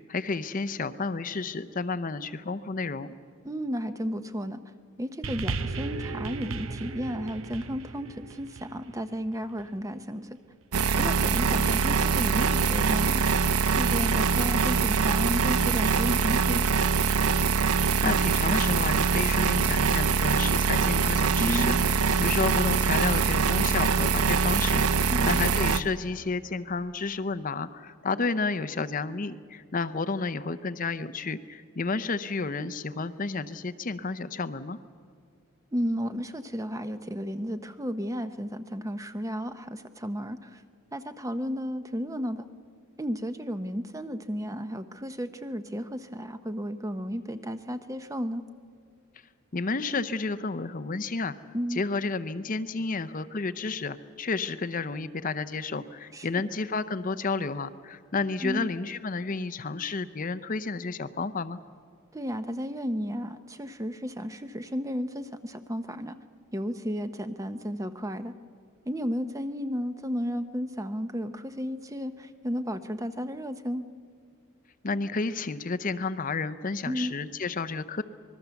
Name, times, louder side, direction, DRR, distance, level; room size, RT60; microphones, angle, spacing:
voice 1, 0.1-3.1 17.6-34.8 49.5-51.4 51.7-61.6 74.8-78.0, left 4 dB, 35° left, 13 dB, 0.6 m, -31 dB
voice 2, 3.4-4.6 5.0-10.4 11.0-13.4 13.8-16.7 21.4-21.8 25.1-25.4 35.7-40.6 40.9-42.5 43.0-48.4 51.5-51.8 56.1-56.3 58.4-58.7 62.1-66.2 66.5-68.3 68.9-73.8 76.8-77.2, equal, 15° right, 10 dB, 0.7 m, -33 dB
sound 1, 5.2-9.8 10.6-10.7, right 3 dB, 65° right, 0.9 m, -36 dB
sound 2, 10.7-25.8, right 5 dB, 90° right, 0.8 m, -24 dB
25.5 x 20.5 x 7.0 m, 2.1 s
head